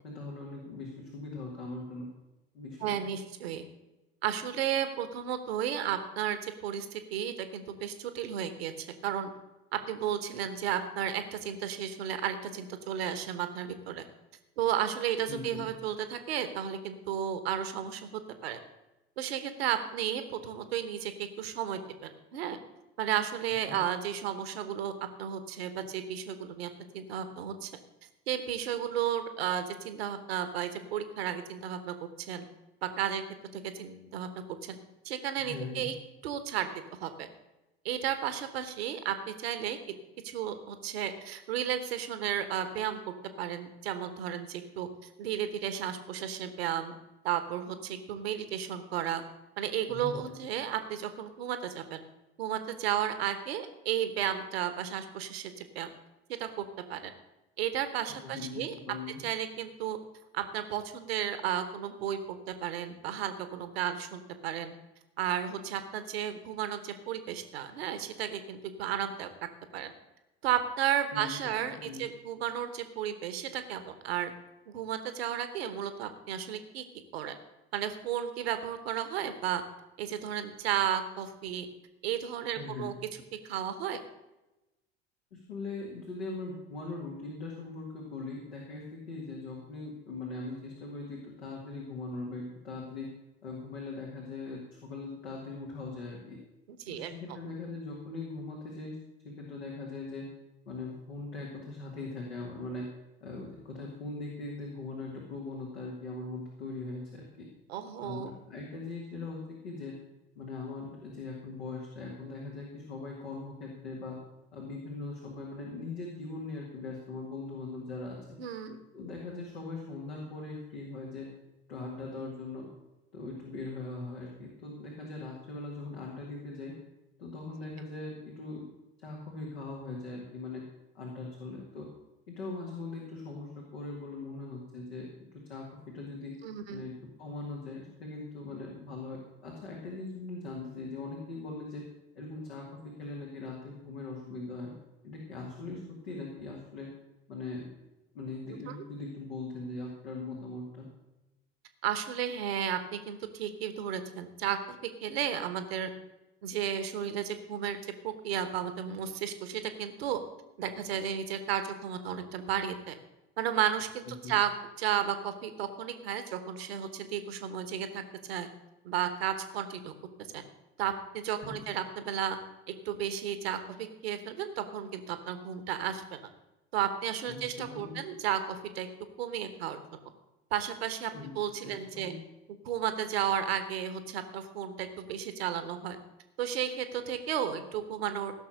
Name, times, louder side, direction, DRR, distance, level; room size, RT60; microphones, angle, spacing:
voice 1, 0.0-2.1 2.5-2.9 15.3-15.7 23.7-23.8 35.4-35.9 49.9-50.1 58.2-59.2 71.1-71.4 71.8-72.0 82.5-82.9 85.3-93.1 93.4-96.4 96.9-99.0 99.2-100.3 100.7-102.8 103.2-107.5 108.0-109.9 110.4-114.2 114.5-118.2 118.9-121.3 121.7-122.7 123.1-126.7 127.2-128.7 129.0-130.6 130.9-131.9 132.3-136.3 136.7-136.9 137.2-141.8 142.1-144.7 145.0-146.9 147.3-147.7 148.1-150.9 164.2-164.3 171.4-171.6 177.3-178.0 181.1-181.3 181.6-182.2, left 3 dB, 75° left, -2 dB, 2.2 m, -40 dB
voice 2, 2.8-3.7 4.2-9.3 9.9-14.1 14.6-18.6 19.2-22.6 23.0-24.9 25.2-27.7 28.3-32.5 32.8-33.2 33.5-34.3 34.6-34.8 35.0-35.9 36.2-36.7 37.0-37.3 37.8-39.8 40.2-43.0 43.4-46.9 47.2-49.2 49.6-52.0 52.4-55.9 56.4-56.6 56.9-57.1 57.6-58.7 59.2-60.0 60.3-64.7 65.2-69.3 69.7-69.9 70.4-74.3 74.7-76.8 77.1-77.4 77.7-79.6 80.0-81.7 82.0-82.9 83.4-84.0 96.7-97.1 107.7-108.3 118.4-118.8 127.6-127.7 136.4-136.9 148.7-148.8 151.8-155.9 156.4-160.2 160.6-163.0 163.4-164.5 164.8-168.0 168.3-168.5 168.8-169.9 170.3-170.4 170.8-172.4 172.8-176.2 176.7-178.9 179.2-179.8 180.5-182.1 182.6-186.0 186.4-188.3, right 10 dB, 70° right, 10 dB, 1.1 m, -33 dB
15.5 x 6.3 x 6.5 m, 1.0 s
figure-of-eight pair, 65°, 32 cm